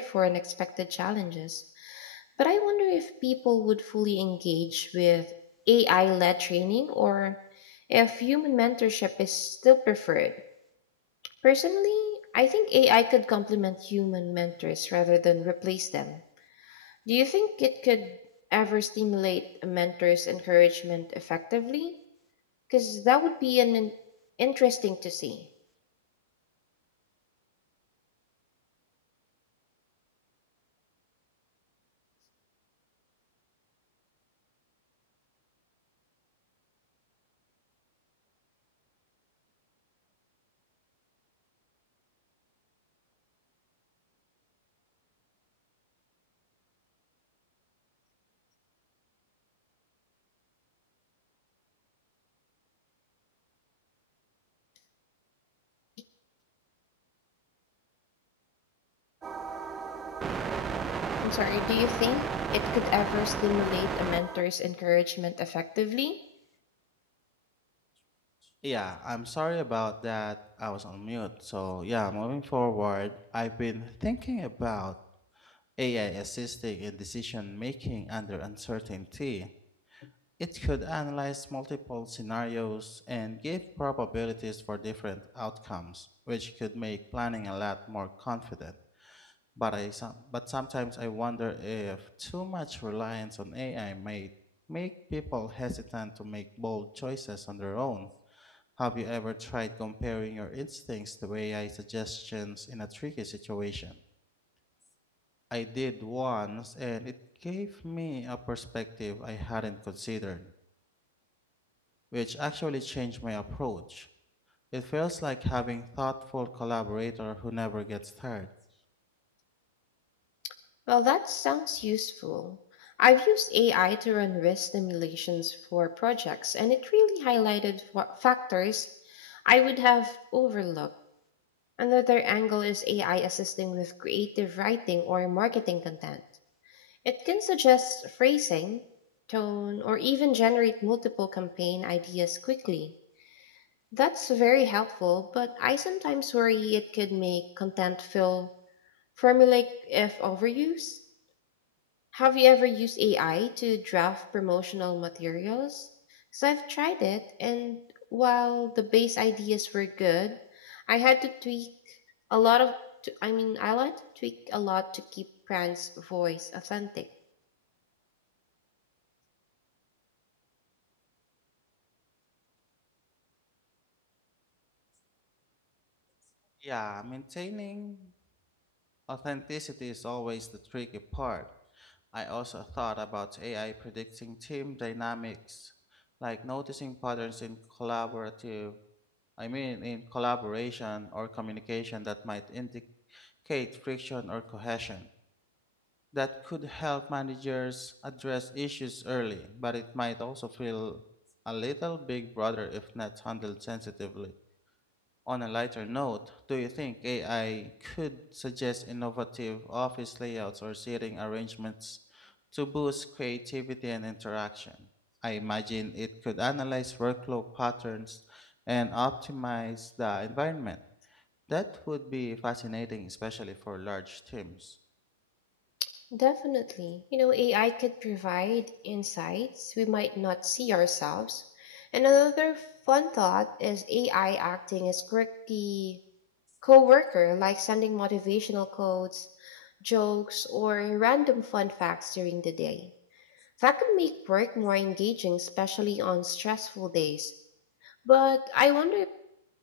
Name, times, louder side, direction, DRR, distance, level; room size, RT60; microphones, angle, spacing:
voice 1, 0.0-5.3 5.7-10.4 11.4-16.2 16.7-18.1 18.5-21.9 22.7-23.9 24.4-25.4 61.2-66.2 120.9-130.9 131.8-136.2 137.0-138.8 139.3-142.9 143.9-148.5 149.2-151.0 152.1-155.9 156.3-157.8 158.1-162.0 162.3-162.8 163.0-164.0 164.2-167.0 226.1-236.0 236.6-242.9 243.6-247.3 248.1-249.1, left 12 dB, 40° left, 14 dB, 0.8 m, -26 dB
sound 1, 59.2-64.4, right 6 dB, 15° right, 0.8 m, -33 dB
voice 2, 68.6-74.9 75.4-79.5 79.9-80.1 80.4-94.3 94.7-104.0 105.5-107.1 107.4-110.5 112.1-114.1 114.7-118.5 176.6-178.1 179.1-180.9 181.1-181.4 181.8-185.7 186.2-188.8 189.4-192.8 193.1-195.1 196.1-201.0 201.5-204.3 205.3-214.7 215.2-220.8 221.1-221.2 221.5-224.8, left 2 dB, 5° left, 10 dB, 1.1 m, -36 dB
25.5 x 11.5 x 4.7 m, 0.79 s
hypercardioid pair, 145°, 0 cm